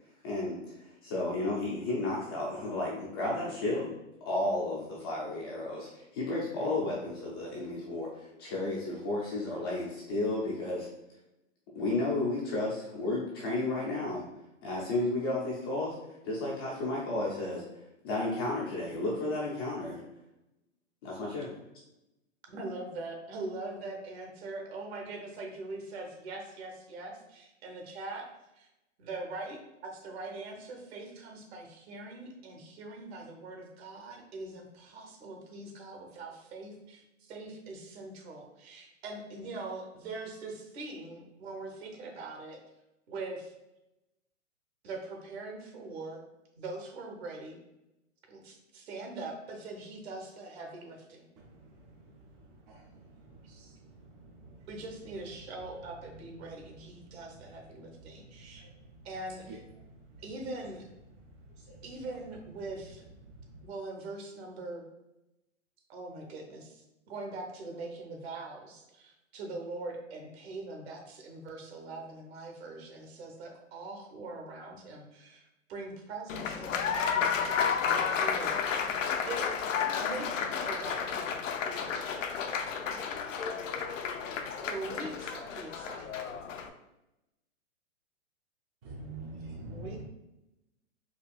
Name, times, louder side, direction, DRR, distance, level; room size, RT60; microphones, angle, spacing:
voice 1, 0.2-3.9 4.3-10.9 11.8-14.2 14.6-15.9 16.2-17.6 18.0-20.0 21.0-21.5, left 2 dB, 20° left, -6 dB, 0.3 m, -32 dB
voice 2, 22.5-28.3 28.5-28.7 29.0-42.6 43.1-43.5 44.8-46.2 46.5-47.6 48.3-51.3 53.4-53.8 54.7-58.6 59.0-59.4 60.2-60.8 61.8-63.0 63.6-64.8 65.9-78.9 79.3-79.4 80.0-82.6 84.6-86.2 89.7-90.0, right 2 dB, 50° right, 2 dB, 1.0 m, -42 dB
Applause, 76.3-86.7, left 6 dB, 75° left, 0.5 m, -32 dB
voice 3, 88.8-90.0, right 2 dB, 35° right, -3 dB, 0.5 m, -43 dB
4.3 x 2.3 x 2.4 m, 0.91 s
hypercardioid pair, 130°, 39 cm